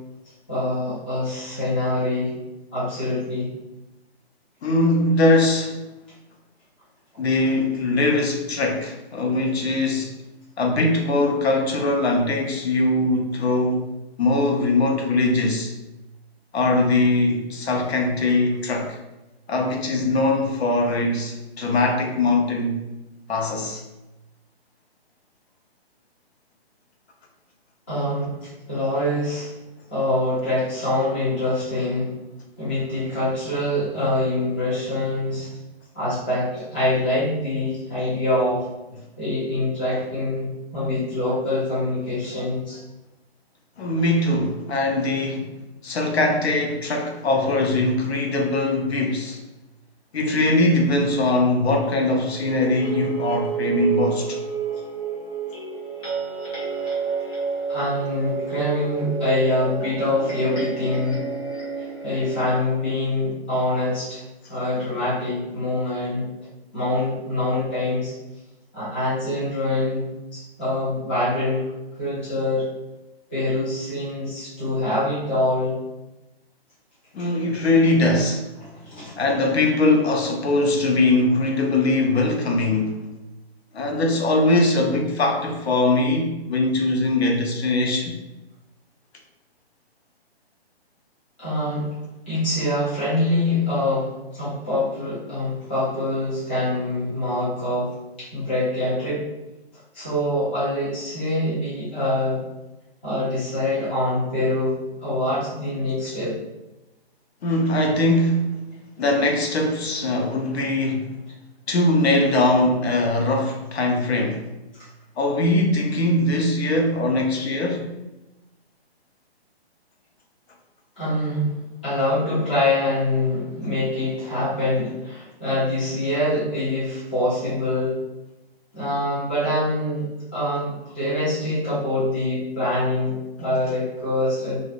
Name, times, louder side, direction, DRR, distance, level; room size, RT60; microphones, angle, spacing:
voice 1, 0.5-2.4 2.7-3.5 27.9-29.5 29.9-32.1 32.6-35.5 35.9-38.7 39.2-42.8 57.7-61.2 61.8-64.2 64.5-66.3 66.7-68.1 68.7-71.6 72.0-72.6 73.3-75.8 78.6-79.2 91.4-99.3 99.9-102.4 103.0-106.3 114.7-114.9 121.0-128.0 128.7-134.6, left 1 dB, 10° left, -12 dB, 0.4 m, -25 dB
voice 2, 4.6-5.8 7.2-10.1 10.6-13.8 14.2-15.7 16.5-19.0 19.5-22.8 23.3-23.8 43.8-45.6 45.8-49.4 50.1-54.4 77.1-78.5 79.2-83.1 83.7-88.1 107.4-108.6 109.0-111.2 111.7-114.5 115.2-117.9, left 2 dB, 80° left, 2 dB, 0.6 m, -21 dB
sound 1, 52.3-62.6, right 6 dB, 35° left, 1.0 m, -30 dB
2.5 x 2.0 x 2.4 m, 1.0 s
hypercardioid pair, 150°, 32 cm